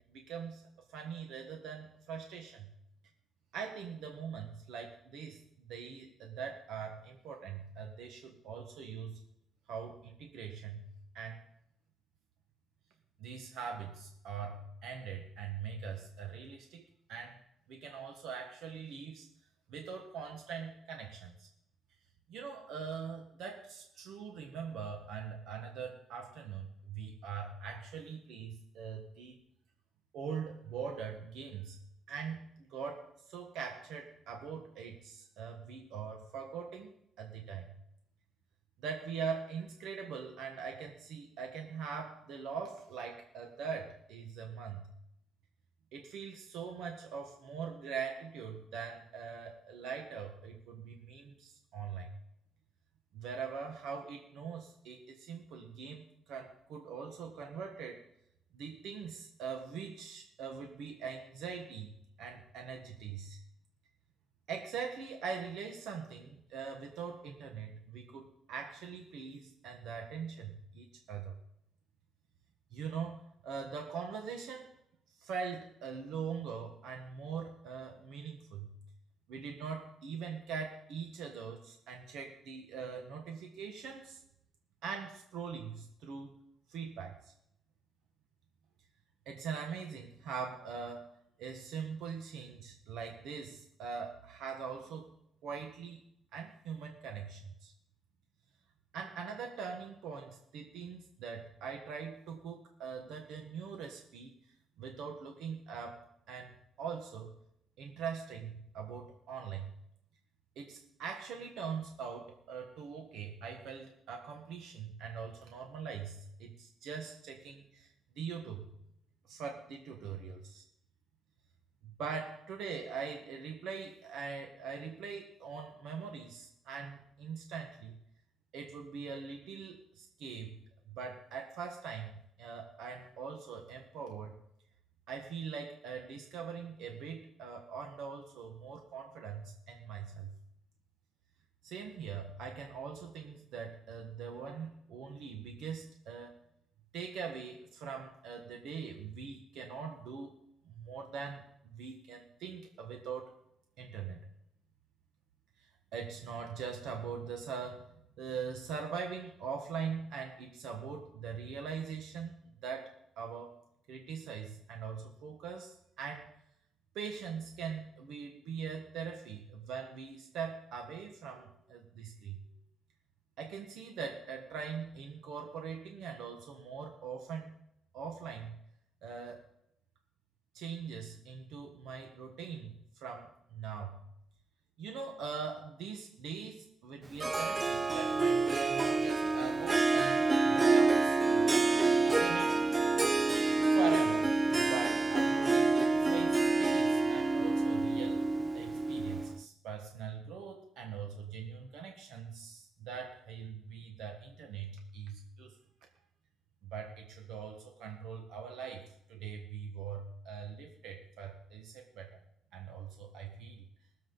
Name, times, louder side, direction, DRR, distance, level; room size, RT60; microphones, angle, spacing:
voice 1, 0.1-0.6 0.9-2.7 3.5-9.2 9.7-11.4 13.2-16.8 17.1-17.4 17.7-19.3 19.7-21.5 22.3-29.4 30.1-31.8 32.1-36.9 37.2-37.8 38.8-44.9 45.9-52.1 53.1-58.0 58.5-63.4 64.5-71.3 72.7-74.7 75.2-78.8 79.3-84.2 84.8-86.4 86.7-87.3 89.3-91.1 91.4-95.1 95.4-96.0 96.3-97.7 98.9-104.3 104.8-107.3 107.8-109.7 110.5-118.7 119.3-120.6 121.8-127.9 128.5-130.6 130.9-134.4 135.1-140.4 141.6-146.3 146.9-150.4 150.6-153.3 153.8-154.3 155.9-157.9 158.2-162.3 162.6-163.5 163.9-166.3 166.9-172.4 173.4-177.5 177.9-178.5 179.0-179.4 180.5-184.0 184.8-192.6 193.7-205.6 206.6-212.2 212.5-213.6, right 6 dB, 85° right, 2 dB, 1.5 m, -42 dB
Harp, 187.2-199.4, right 3 dB, 25° right, 0.5 m, -28 dB
20.5 x 7.5 x 4.0 m, 0.75 s
cardioid pair, 90°, 0 cm